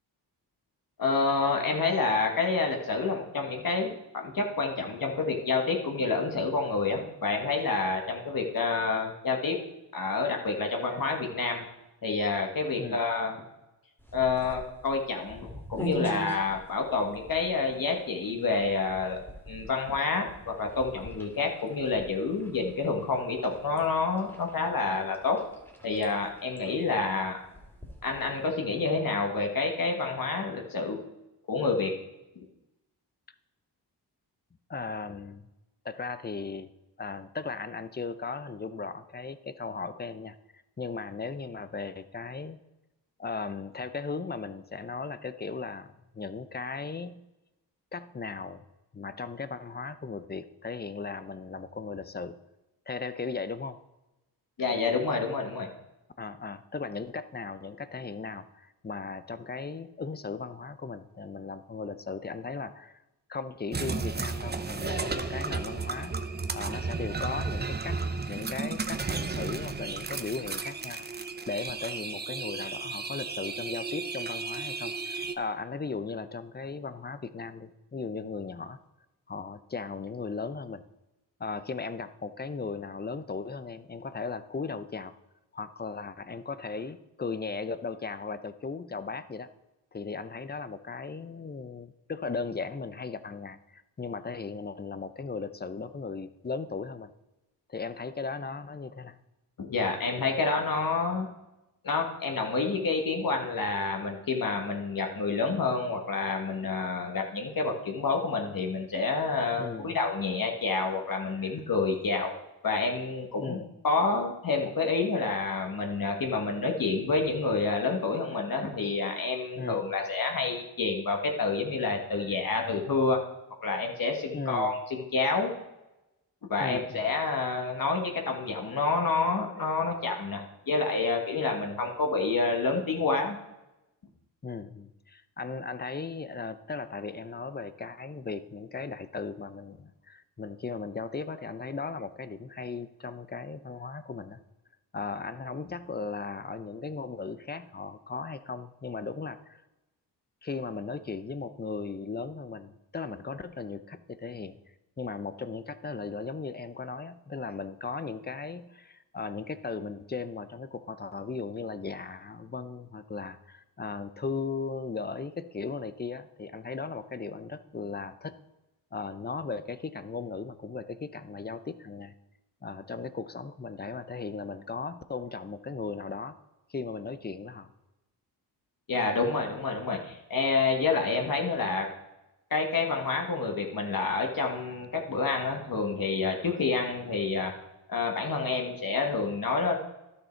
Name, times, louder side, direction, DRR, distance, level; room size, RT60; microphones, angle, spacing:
voice 1, 1.0-9.6 9.9-11.7 12.0-13.4 14.1-19.2 19.5-25.4 25.8-27.4 28.0-31.0 31.5-31.9 54.6-55.7 99.6-101.3 101.8-112.3 112.6-113.6 113.8-123.2 123.6-125.5 126.5-133.4 178.9-181.9 182.5-187.5 187.9-189.7, left 4 dB, 55° left, 2 dB, 1.5 m, -28 dB
Mac and Cheese Swirling Around, 14.0-28.5, right 1 dB, 5° left, 2.5 m, -44 dB
voice 2, 34.7-35.4 35.8-36.7 37.0-40.4 40.8-42.6 43.2-47.2 47.9-48.6 48.9-52.4 52.9-53.8 56.2-63.0 63.3-66.2 66.5-68.0 68.3-71.1 71.5-78.8 79.3-80.8 81.4-85.1 85.5-89.5 89.9-97.1 97.7-99.2 109.6-110.0 113.4-113.7 119.6-119.9 124.3-124.7 126.6-127.1 134.4-144.4 144.9-149.6 150.4-154.6 155.0-168.4 168.9-172.1 172.6-176.4 176.7-177.7, left 4 dB, 25° left, 14 dB, 0.6 m, -37 dB
sound 1, 63.7-75.3, right 4 dB, 25° right, 0.8 m, -34 dB
11.5 x 6.6 x 4.5 m, 0.97 s
cardioid pair, 70°, 41 cm